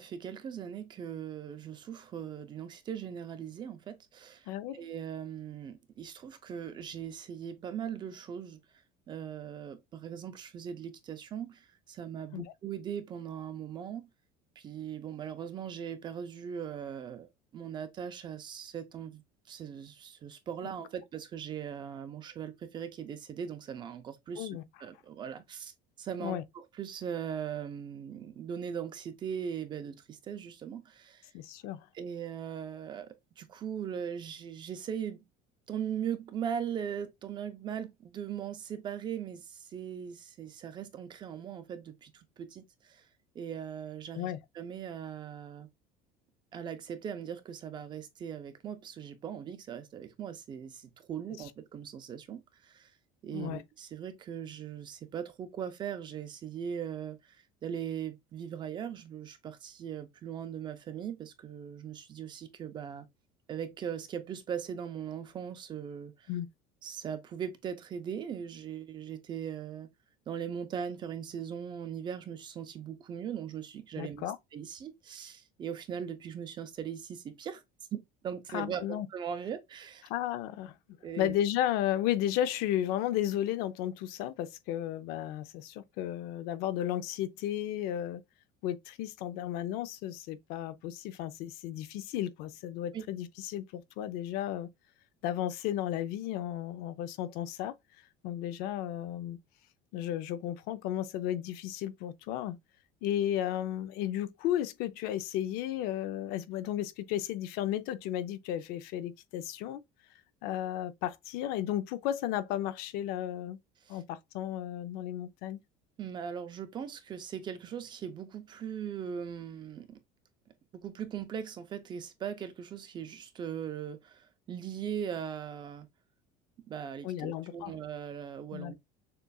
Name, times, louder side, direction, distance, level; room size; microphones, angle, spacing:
voice 1, 0.0-8.6 9.1-14.1 14.6-19.2 19.5-24.5 24.8-25.7 26.0-31.3 31.9-35.2 35.7-43.1 43.3-45.7 46.5-52.9 53.2-57.4 57.6-63.1 63.5-66.3 66.8-69.9 70.3-74.2 74.5-77.6 77.9-80.0 81.0-81.3 92.9-93.0 113.8-114.0 116.0-120.0 120.7-125.9 126.7-128.8, right 8 dB, 25° right, 0.5 m, -39 dB
voice 2, 4.5-4.8 12.3-12.5 24.4-24.6 26.2-26.4 31.3-31.8 44.1-44.4 53.3-53.6 66.3-66.5 74.0-74.4 78.5-79.1 80.0-80.7 81.2-88.2 88.6-94.7 95.2-97.7 98.2-99.4 99.9-102.6 103.0-109.8 110.4-113.6 113.9-115.6 127.0-127.7 128.5-128.7, left 12 dB, 65° left, 0.5 m, -34 dB
6.6 x 2.4 x 2.3 m
cardioid pair, 170°, 17 cm